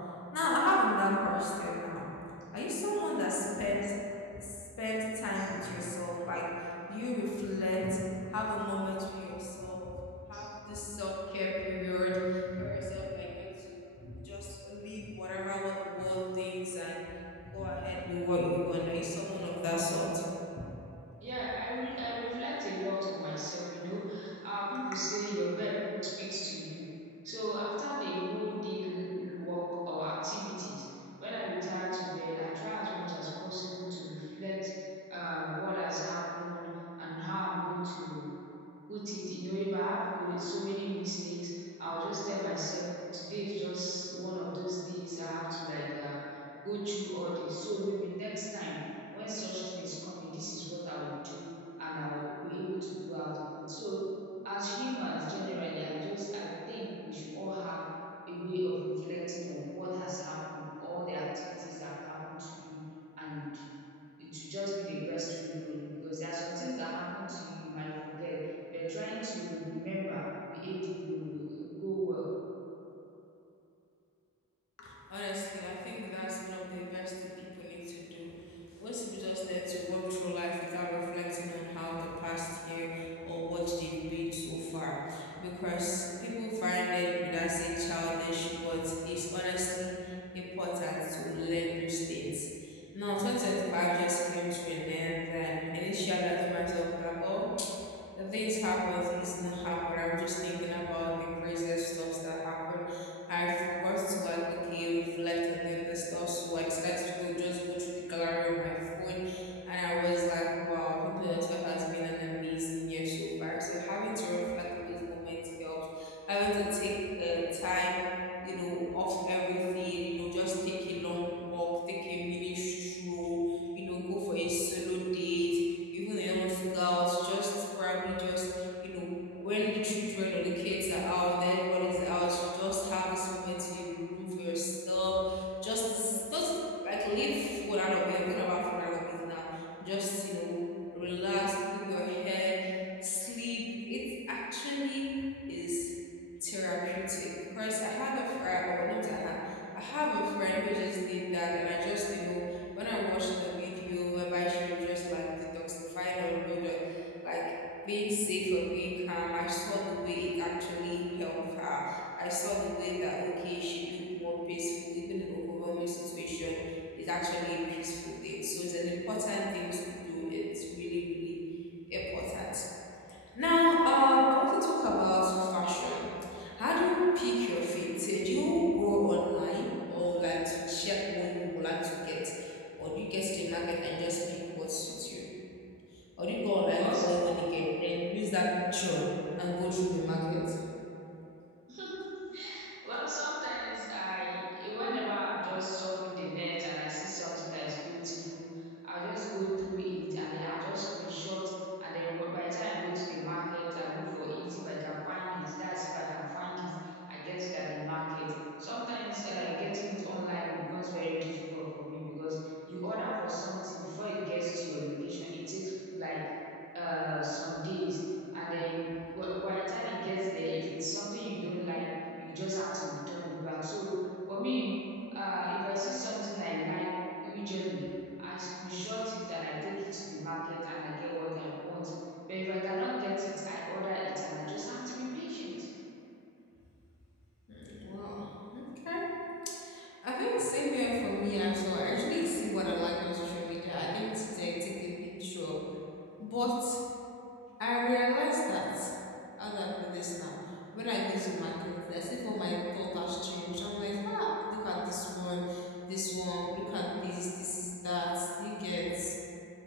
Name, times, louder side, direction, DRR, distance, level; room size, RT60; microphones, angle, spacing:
voice 1, 0.3-2.1 2.5-4.0 4.8-10.0 10.3-17.0 17.4-20.2 20.6-20.7 74.8-97.8 98.2-118.1 118.4-145.2 145.5-145.9 146.4-157.5 157.8-171.4 171.9-172.6 173.1-185.3 186.2-190.6 237.5-239.2 239.5-245.7 246.2-246.8 247.6-248.9 249.4-250.4 250.7-259.1, left 1 dB, 70° left, -3 dB, 0.4 m, -33 dB
voice 2, 21.2-26.8 27.2-34.7 35.1-36.7 37.0-38.3 38.9-51.5 51.8-54.0 54.4-57.8 58.3-62.8 63.2-63.6 64.2-72.3 186.8-187.1 191.7-201.5 201.8-208.3 208.6-216.2 216.7-218.0 218.3-221.9 222.2-224.0 224.3-224.8 225.1-226.9 227.2-227.9 228.2-231.9 232.3-235.7, equal, 30° right, -7 dB, 0.5 m, -37 dB
2.4 x 2.1 x 2.7 m, 2.9 s
head